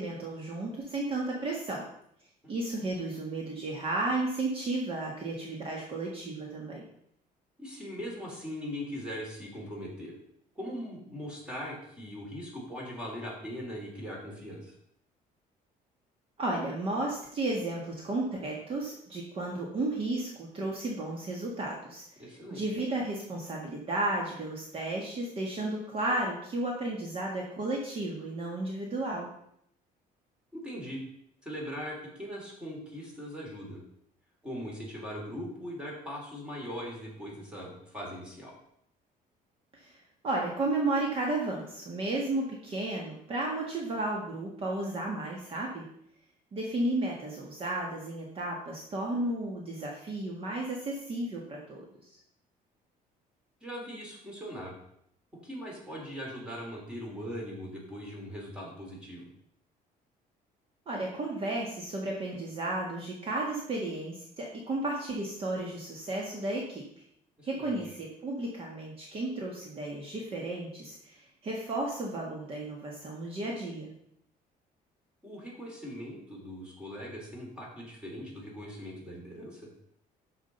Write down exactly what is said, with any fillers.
sentam juntos sem tanta pressão. Isso reduz o medo de errar e incentiva a criatividade coletiva também. E se mesmo assim ninguém quiser se comprometer? Como mostrar que o risco pode valer a pena e criar confiança? Olha, mostre exemplos concretos de quando um risco trouxe bons resultados. Excelente. Divida a responsabilidade pelos testes, deixando claro que o aprendizado é coletivo e não individual. Entendi. Celebrar pequenas conquistas ajuda, como incentivar o grupo e dar passos maiores depois dessa fase inicial. Olha, comemore cada avanço, mesmo pequeno, para motivar o grupo a usar mais, sabe? Definir metas ousadas em etapas torna o desafio mais acessível para todos. Já vi isso funcionar. O que mais pode ajudar a manter o ânimo depois de um resultado positivo? Olha, converse sobre aprendizados de cada experiência e compartilhe histórias de sucesso da equipe. Excelente. Reconhecer publicamente quem trouxe ideias diferentes reforça o valor da inovação no dia a dia. O reconhecimento dos colegas tem impacto diferente do reconhecimento da liderança?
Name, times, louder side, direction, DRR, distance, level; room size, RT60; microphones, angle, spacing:
voice 1, 0.0-1.8 2.5-6.8 16.4-22.0 22.5-29.3 39.8-40.0 40.2-45.8 46.5-51.8 60.9-66.8 67.4-73.9, right 2 dB, 35° right, -1 dB, 1.7 m, -33 dB
voice 2, 7.6-10.1 10.5-14.7 22.2-22.6 30.5-31.0 31.4-33.8 34.4-38.5 53.6-54.7 55.4-59.3 67.4-67.9 75.2-79.7, equal, 5° right, -2 dB, 3.2 m, -40 dB
12.5 x 5.0 x 5.5 m, 0.73 s
cardioid pair, 160°, 16 cm